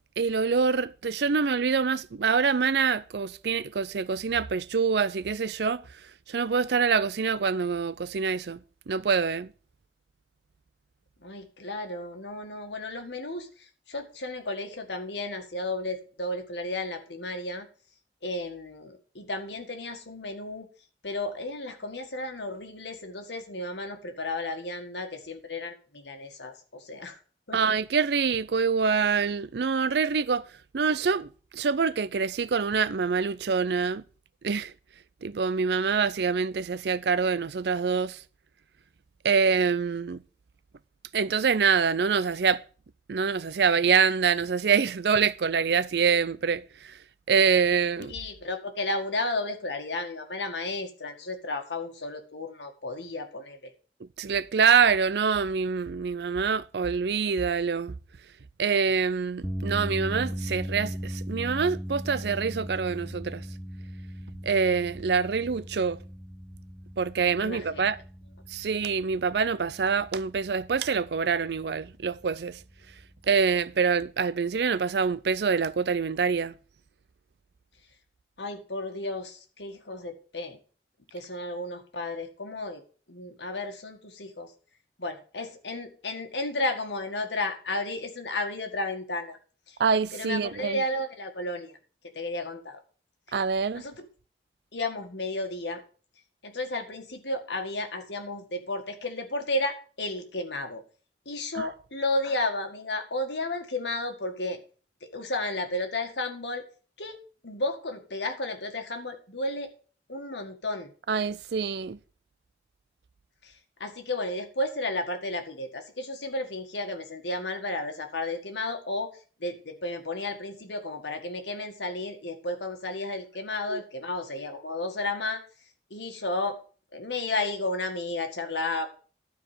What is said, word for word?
El olor, yo no me olvido más. Ahora Mana co co se cocina pechugas y qué sé yo. Yo no puedo estar en la cocina cuando cocina eso. No puedo, ¿eh? Ay, claro, no, no. Bueno, los menús, yo, yo en el colegio también hacía doble, doble escolaridad en la primaria, em, y también tenías un menú, pero eran, las comidas eran horribles, entonces mi mamá nos preparaba la vianda, que siempre eran milanesas, o sea. Ay, qué rico igual. No, re rico. No, yo, yo porque crecí con una mamá luchona. Tipo, mi mamá básicamente se hacía cargo de nosotras dos. Em, entonces nada, no nos hacía, no nos hacía vianda, nos hacía ir doble escolaridad siempre. Eh, Sí, pero porque laburaba doble escolaridad, mi mamá era maestra, entonces trabajaba un solo turno, podía ponerle. cl- claro, no, mi, mi mamá, olvídalo. Em, no, mi mamá se re, hace- mi mamá posta se re hizo cargo de nosotras. Eh, la re luchó. Porque además mi papá, Imagínate. sí, mi papá no pasaba un peso, después se lo cobraron igual los jueces. Eh, pero al, al principio no pasaba un peso de la cuota alimentaria. Ay, por Dios, qué hijos de P que son algunos padres. ¿Cómo? mm, A ver, son tus hijos. Bueno, es en, en- entra como en otra, abrir, es un abrir otra ventana. Ay, Pero me sí, acordé de re. algo de la colonia que te quería contar. A ver. Nosotros íbamos mediodía, entonces al principio había, hacíamos deportes, que el deporte era el quemado. Y yo lo odiaba, amiga, odiaba el quemado porque te- usaban la pelota de handball, que vos con- pegás con la pelota de handball duele un montón. Ay, sí. Así que bueno, y después era la parte de la pileta. Así que yo siempre fingía que me sentía mal para zafar del quemado o de- después me ponía al principio como para que me quemen salir y después cuando salías del quemado, el quemado seguía como dos horas más y yo me iba ahí con una amiga a charlar.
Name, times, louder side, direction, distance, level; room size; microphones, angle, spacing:
voice 1, 0.2-5.8 6.3-8.6 8.9-9.5 27.5-30.4 30.7-34.0 34.4-34.7 35.2-38.2 39.2-40.2 41.1-42.6 43.1-46.6 47.3-48.1 54.2-58.0 58.6-63.4 64.4-66.0 67.0-68.0 68.5-72.6 73.3-76.5 89.8-90.8 93.3-93.8 101.5-101.7 111.1-112.0 123.7-123.8, right 5 dB, 70° right, 0.5 m, -25 dB
voice 2, 11.2-17.7 18.2-20.7 21.0-27.2 27.5-27.6 48.0-53.7 67.4-67.9 78.4-80.6 81.1-82.8 83.1-84.5 85.0-89.4 89.7-89.8 90.1-91.7 92.1-92.8 93.7-94.1 94.7-95.8 96.4-100.8 101.3-104.6 105.0-106.6 107.0-107.2 107.4-109.7 110.1-110.9 113.4-113.5 113.8-119.1 119.4-125.4 125.9-126.6 126.9-128.9, left 2 dB, 85° left, 1.9 m, -33 dB
sound 1, 59.4-73.7, equal, 5° right, 0.4 m, -38 dB
12.0 x 4.8 x 7.4 m
head